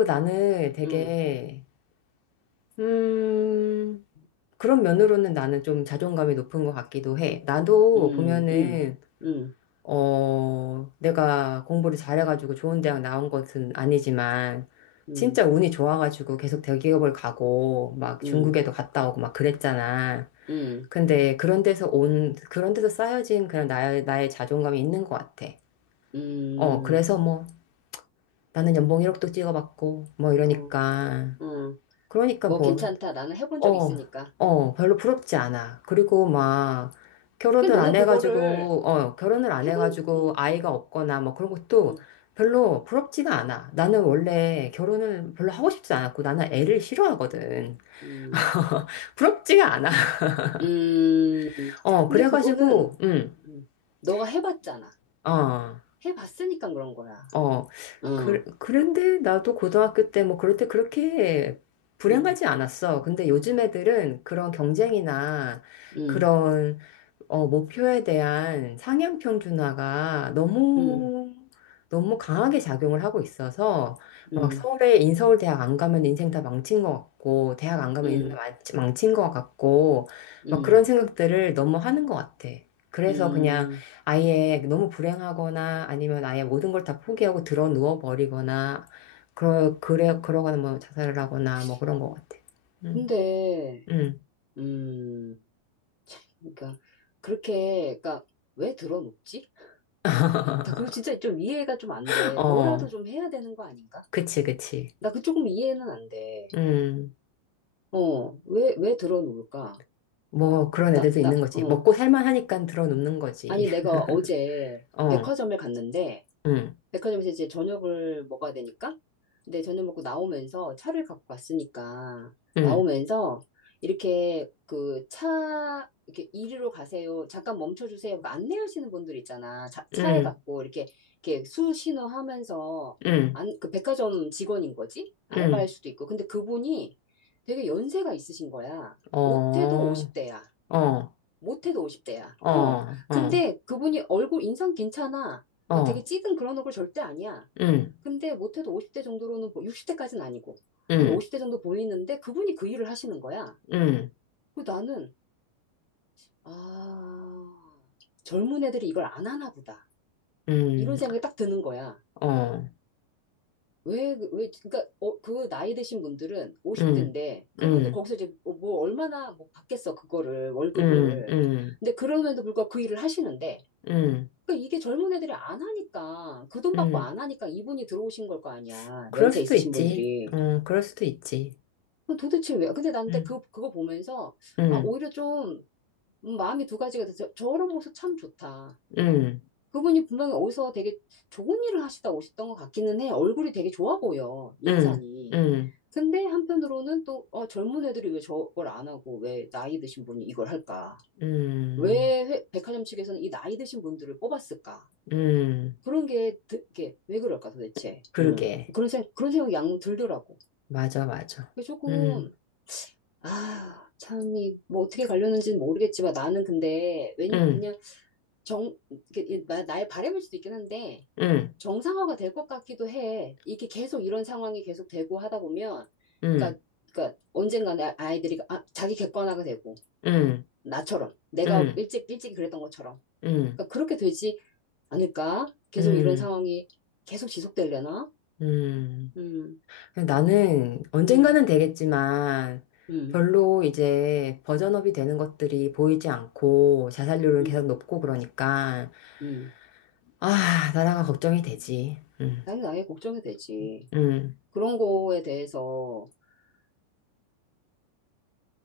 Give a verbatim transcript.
나는 음. 되게 음 그런 면으로는 나는 좀 자존감이 높은 것 같기도 해. 나도 음 음 보면은 음. 어 내가 공부를 잘해 가지고 좋은 대학 나온 것은 아니지만 음. 진짜 운이 좋아 가지고 계속 대기업을 가고 막 음. 중국에도 갔다 오고 막 그랬잖아. 음. 근데 그런 데서 온 그런 데서 쌓여진 그냥 나의 나의 자존감이 있는 것 같아. 어 음. 그래서 뭐 나는 연봉 일억도 찍어 봤고 뭐 어. 이러니까 어. 그러니까 뭐 뭐 괜찮다. 나는 해본 적 어 있으니까. 어 별로 부럽지 않아. 그리고 막 근데 결혼을 안 너는 해 그거를 가지고 어 결혼을 안 해 해본 가지고 음. 아이가 없거나 뭐 그런 것도 음. 별로 부럽지가 않아. 나는 원래 결혼을 별로 하고 싶지 않았고 나는 애를 싫어하거든. 음. 부럽지가 않아. 음. 어 근데 그래 그거는 가지고 음. 음. 너가 해 봤잖아. 어. 해 봤으니까 그런 거야. 어. 어. 그 그런데 나도 고등학교 때 뭐 그럴 때 그렇게 음. 불행하지 않았어. 근데 요즘 애들은 그런 경쟁이나 음. 그런 어 목표에 대한 상향 평준화가 음. 너무 너무 강하게 작용을 하고 있어서 막 음. 서울에 인서울 대학 안 가면 인생 다 망친 것 같고 대학 안 가면 인생 다 음. 망치 망친 것 같고 막 음. 그런 생각들을 너무 하는 것 같아. 그래서 그냥 음. 아예 너무 불행하거나 아니면 아예 모든 걸 다 포기하고 드러 누워 버리거나 그러 그래 그러거나 뭐 자살을 하거나 뭐 그런 것 같아. 음. 근데 음. 음. 참 그러니까 그렇게 그러니까 왜 드러 눕지? 나 그거 진짜 좀 이해가 좀 안 돼. 뭐라도 어. 좀 해야 되는 거 아닌가? 그치, 그치. 나 그 조금 이해는 안 돼. 음. 어. 왜 왜 드러 누울까? 뭐 그런 나 애들도 나 있는 거지. 어. 먹고 살만 하니깐 드러 눕는 거지. 아니 내가 어제 어. 백화점을 갔는데 음. 백화점에서 이제 저녁을 먹어야 되니까 근데 저녁 먹고 나오면서 차를 갖고 갔으니까 음. 나오면서 이렇게 그 차 이렇게 "이리로 가세요. 잠깐 멈춰 주세요." 그 안내하시는 분들 있잖아. 자 차에 음. 갖고 이렇게 이렇게 수신호하면서 음. 안 그 백화점 직원인 거지. 알바일 음. 수도 있고. 근데 그분이 되게 연세가 있으신 거야. 못해도 어. 오십 대야. 어. 못해도 오십 대야. 어. 어. 어. 근데 그분이 얼굴 인상 괜찮아. 막 되게 어. 찌든 그런 얼굴 절대 아니야. 음. 근데 못해도 오십 대 정도로는 보 육십 대까지는 아니고 음. 오십 대 정도 보이는데 그분이 그 일을 하시는 거야. 음. 그 나는 '아 젊은 애들이 이걸 안 하나 보다.' 이런 음. 생각이 딱 드는 거야. 어. 왜 그 왜 그러니까 어 그 나이 드신 분들은 오십 음. 대인데 그분들 음. 거기서 이제 어 뭐 얼마나 뭐 받겠어 그거를 음. 월급을. 음. 근데 그럼에도 불구하고 그 일을 하시는데 음. 그러니까 이게 젊은 애들이 안 하니까 그 돈 받고 음. 안 하니까 이분이 들어오신 걸 거 아니야, 그럴 연세 수도 있으신 있지. 분들이. 음 그럴 수도 있지. 그 도대체 왜 근데 난 근데 음. 그 그거 보면서 아 음. 오히려 좀 음 마음이 두 가지가 돼서 '저런 모습 참 좋다.' 음. 그분이 분명히 어디서 되게 좋은 일을 하시다 오셨던 것 같기는 해. 얼굴이 되게 좋아 보여, 음. 인상이. 음. 근데 한편으로는 또 '어 젊은 애들이 왜 저걸 안 하고 왜 나이 드신 분이 이걸 할까? 음. 왜 회 백화점 측에서는 이 나이 드신 분들을 뽑았을까?' 음. 그런 게 드 이렇게 '왜 그럴까 도대체?' 음. 그러게. 그런 생 그런 생각이 양 들더라고. 맞아, 맞아. 그게 쪼끔 음. 아 참 이 뭐 어떻게 가려는지는 모르겠지만 나는 근데 왜냐면 음. 그냥 정 이렇게 이 나 나의 바람일 수도 있긴 한데 음. 정상화가 될 것 같기도 해. 이게 계속 이런 상황이 계속되고 하다 보면 그러니까 음. 그러니까 언젠가는 아이들이 아 자기 객관화가 되고 음. 나처럼 내가 음. 일찍 일찍이 그랬던 것처럼. 음. 그러니까 그렇게 되지 않을까? 계속 이런 음. 상황이 계속 지속되려나? 음. 음. 나는 음. 언젠가는 되겠지만 음. 별로 이제 버전업이 되는 것들이 보이지 않고 자살률은 음. 계속 높고 그러니까 음. 아 나라가 걱정이 되지. 음. 당연히 당연히 걱정이 되지. 음. 그런 거에 대해서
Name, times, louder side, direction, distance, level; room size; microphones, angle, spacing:
voice 1, 0.0-1.6 2.8-4.0 4.6-8.9 9.9-14.6 15.2-20.3 21.0-25.5 26.6-27.6 28.5-31.4 32.1-32.9 33.6-34.0 34.4-36.9 37.4-42.0 42.4-50.7 51.9-53.4 55.2-55.8 57.3-58.0 58.3-61.6 62.0-66.9 67.3-71.3 71.9-82.6 82.9-83.7 84.1-92.2 92.8-93.0 93.9-94.2 100.0-100.8 102.1-102.9 104.1-104.9 106.5-107.1 110.3-114.2 115.0-115.3 116.5-116.7 122.6-122.8 129.9-130.3 133.0-133.4 135.3-135.6 139.1-140.1 140.7-141.1 142.4-143.4 145.7-146.0 147.6-147.9 150.9-151.2 153.7-154.1 160.5-161.0 162.2-162.7 166.8-167.1 167.6-168.0 170.8-171.8 173.9-174.3 176.7-177.0 179.1-180.0 180.3-181.5 183.1-183.2 184.6-184.9 188.9-189.4 194.7-195.0 195.3-195.7 201.2-202.0 205.1-205.7 208.1-208.6 210.7-211.5 211.9-212.2 217.3-217.7 221.2-221.5 226.2-226.5 230.0-230.4 231.5-231.8 233.2-233.6 235.8-236.2 238.4-239.1 239.7-242.6 243.1-249.1 250.2-252.4 253.6-254.3, left 14 dB, 90° left, 2.5 m, -24 dB
voice 2, 7.9-8.8 9.2-9.5 15.1-15.3 18.2-18.5 20.5-20.9 26.1-27.0 30.5-30.7 31.4-31.7 32.5-34.3 37.6-38.7 39.7-40.3 41.8-42.0 48.0-48.4 50.6-51.7 52.1-52.9 53.5-53.6 54.0-54.9 56.0-57.3 58.0-58.4 62.1-62.3 65.9-66.2 70.8-71.1 74.3-74.6 78.0-78.4 80.4-80.8 83.1-83.8 91.5-91.8 92.9-93.8 94.6-95.4 96.1-96.7 97.2-98.2 98.6-99.7 100.4-104.0 105.0-106.5 107.9-109.8 110.9-111.8 113.5-114.8 115.1-116.2 117.0-118.9 119.5-122.3 122.6-123.4 123.8-125.8 126.1-130.2 130.5-130.8 131.2-132.9 133.3-135.0 135.3-135.7 136.1-136.9 137.5-138.9 139.2-140.5 141.4-142.8 143.1-145.4 145.9-147.4 148.0-150.5 151.0-153.6 154.6-155.1 156.4-157.8 158.2-159.8 160.8-162.0 163.8-171.3 171.8-173.6 174.5-180.3 182.1-185.6 186.2-188.7 189.7-195.3 196.0-201.0 201.8-204.8 205.9-208.4 208.7-210.2 211.6-212.3 212.7-212.9 213.2-217.7 218.4-218.7 219.1-221.0 221.6-225.8 226.4-226.5 226.9-229.8 230.6-233.0 233.7-234.3 234.9-236.6 237.1-238.1 239.1-239.6 241.0-241.3 242.9-243.2 247.4-247.7 249.2-249.5 252.5-253.9 254.5-256.1, left 4 dB, 50° left, 0.6 m, -29 dB
6.0 x 2.7 x 2.8 m
omnidirectional pair, 4.1 m